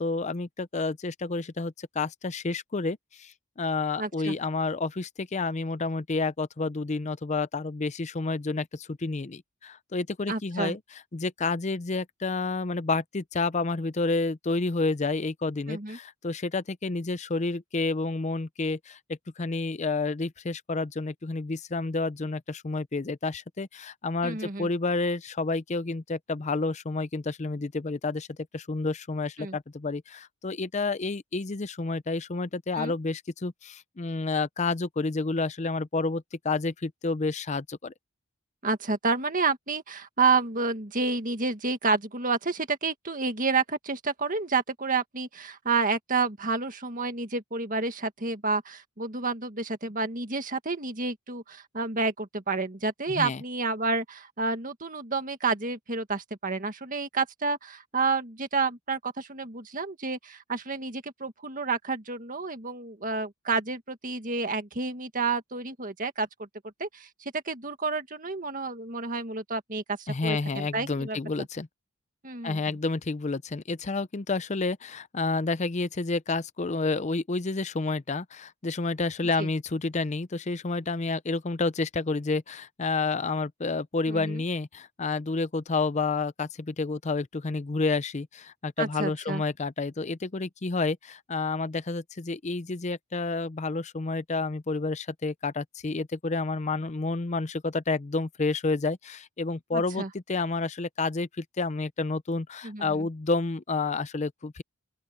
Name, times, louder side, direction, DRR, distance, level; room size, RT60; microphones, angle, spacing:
voice 1, 0.0-28.3 28.5-37.9 53.1-53.4 70.1-71.7 72.4-104.6, left 3 dB, 30° left, 0.5 m, -30 dB
voice 2, 4.0-4.3 10.3-10.8 15.7-16.0 24.2-24.7 29.4-29.6 32.8-32.9 38.6-66.3 66.8-67.1 67.5-71.2 72.2-72.7 79.4-79.5 84.1-84.4 88.8-89.4 99.7-100.1 102.6-103.1, right 4 dB, 40° right, 1.9 m, -30 dB
open air
head